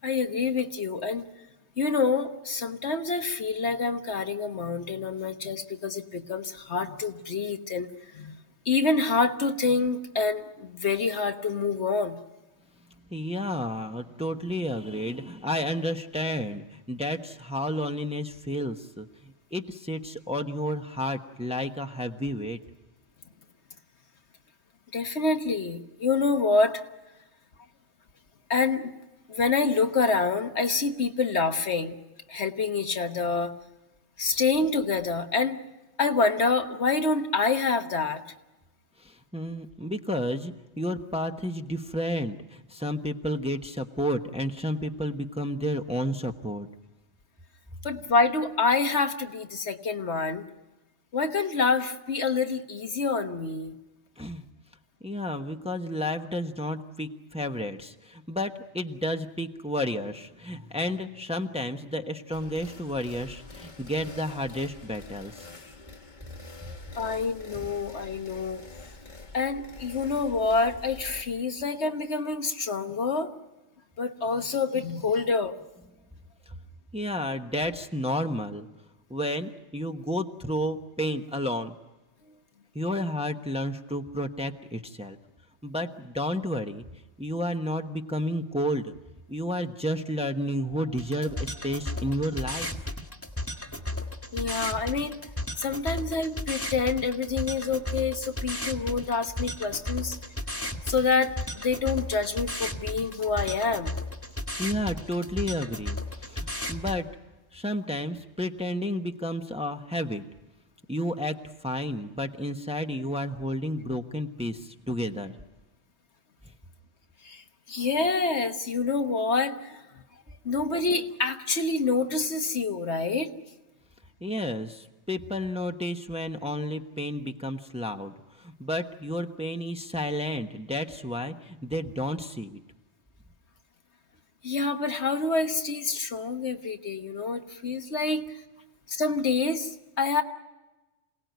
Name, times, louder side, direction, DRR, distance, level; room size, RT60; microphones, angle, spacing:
voice 1, 0.0-1.2 1.8-8.4 8.6-12.2 24.9-26.8 28.5-28.9 29.3-32.0 32.3-33.5 34.2-35.6 36.0-38.2 47.8-50.4 51.1-53.7 66.9-68.6 69.3-73.3 74.0-75.5 94.3-95.2 95.6-100.2 100.8-103.9 117.2-119.8 120.4-123.3 134.4-138.4 138.9-140.2, left 4 dB, 70° left, 6 dB, 1.5 m, -27 dB
voice 2, 13.1-22.6 39.0-46.7 54.2-54.4 55.0-65.5 67.6-67.7 76.5-76.6 76.9-78.7 79.1-81.7 82.7-85.2 85.6-86.8 87.2-88.9 89.3-92.9 104.6-107.1 107.5-110.3 110.9-115.4 124.2-132.6, equal, 5° right, 5 dB, 1.0 m, -31 dB
sound 1, 62.3-71.2, left 3 dB, 40° left, 1.5 m, -46 dB
sound 2, 91.0-107.0, left 1 dB, 10° left, 1.7 m, -34 dB
27.5 x 18.5 x 9.3 m, 1.1 s
omnidirectional pair, 1.2 m